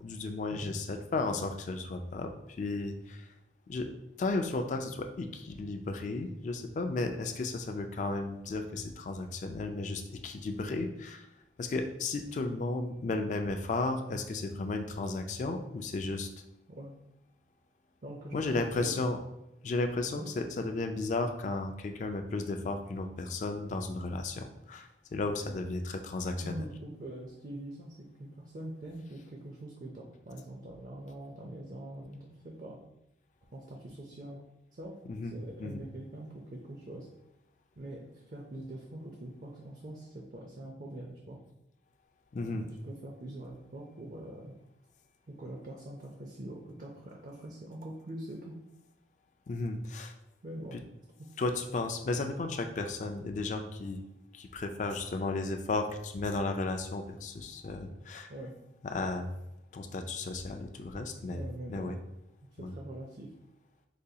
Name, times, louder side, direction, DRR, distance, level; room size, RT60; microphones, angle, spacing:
voice 1, 0.0-3.3 3.7-3.9 4.2-11.3 11.6-16.3 18.3-19.2 19.6-26.7 35.1-35.3 35.6-35.8 42.3-42.7 49.5-50.1 50.7-50.8 51.4-54.0 54.3-58.3 58.8-59.4 59.7-61.4 61.7-62.0 62.6-62.7, left 3 dB, 40° left, 5 dB, 0.3 m, -34 dB
voice 2, 18.0-19.0 20.1-20.3 26.4-32.8 33.5-34.4 34.8-34.9 35.3-37.1 37.8-41.4 42.4-44.5 45.3-48.6 50.4-50.8 58.3-58.5 61.3-61.9 62.6-63.3, right 1 dB, 45° right, 0 dB, 0.4 m, -44 dB
4.9 x 2.3 x 2.7 m, 0.87 s
head